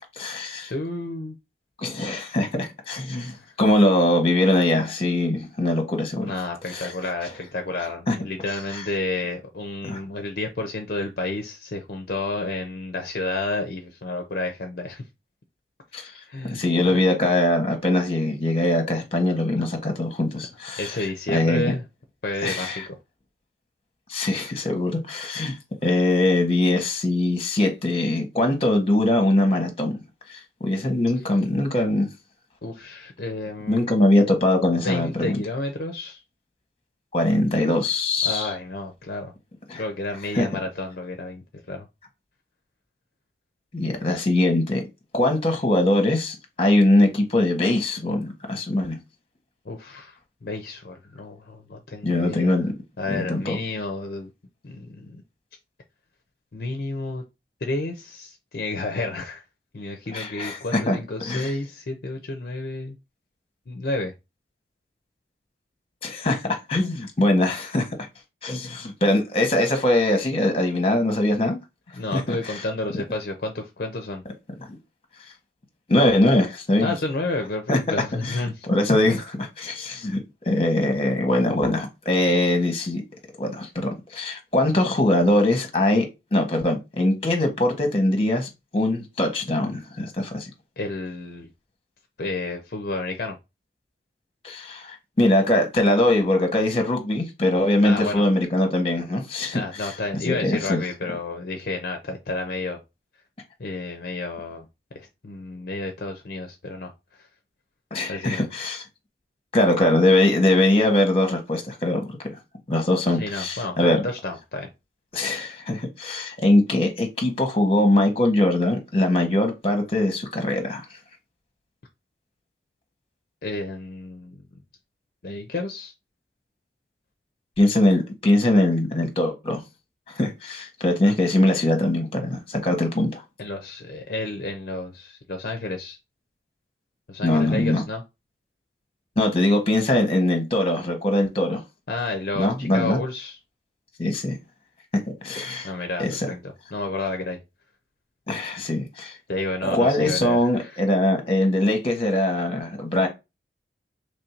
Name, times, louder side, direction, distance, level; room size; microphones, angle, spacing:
voice 1, 0.0-0.7 1.8-6.3 6.7-6.9 8.1-8.2 8.7-8.8 9.8-10.0 15.9-16.1 16.5-21.0 21.3-21.7 22.4-22.9 24.1-25.6 25.8-30.0 30.3-32.1 33.7-35.3 37.1-38.5 39.7-39.8 40.3-40.5 43.7-44.8 45.1-49.0 52.0-52.7 53.1-53.6 60.1-61.0 61.3-61.5 66.0-67.8 68.4-71.6 72.1-72.6 74.6-74.7 75.9-76.9 77.7-77.8 78.2-78.4 78.7-80.2 80.5-83.0 83.4-86.0 86.3-90.5 94.4-99.9 100.2-100.8 107.9-108.8 109.5-112.2 112.7-114.0 115.1-120.8 127.6-129.6 130.2-133.2 137.2-137.8 139.2-141.6 142.3-143.0 144.0-144.4 145.2-145.7 146.0-146.3 148.3-149.1 149.6-153.1, left 1 dB, 30° left, 1.0 m, -22 dB
voice 2, 0.6-1.3 6.2-15.0 16.2-16.6 19.6-19.7 20.8-21.8 22.2-23.0 32.6-34.0 34.7-36.2 38.2-39.3 39.8-41.8 49.7-50.1 50.4-52.6 53.0-54.3 54.6-55.2 56.5-57.2 57.6-59.4 59.7-63.0 63.7-64.1 72.0-74.2 76.8-78.5 90.8-91.5 92.2-93.4 97.8-98.2 99.5-102.8 103.6-104.7 104.9-106.9 108.1-108.5 113.2-114.7 123.4-124.4 125.2-125.9 133.4-136.0 137.1-138.0 141.9-143.4 145.6-147.4 149.3-150.7, left 2 dB, 55° left, 0.5 m, -31 dB
3.1 x 2.6 x 4.3 m
head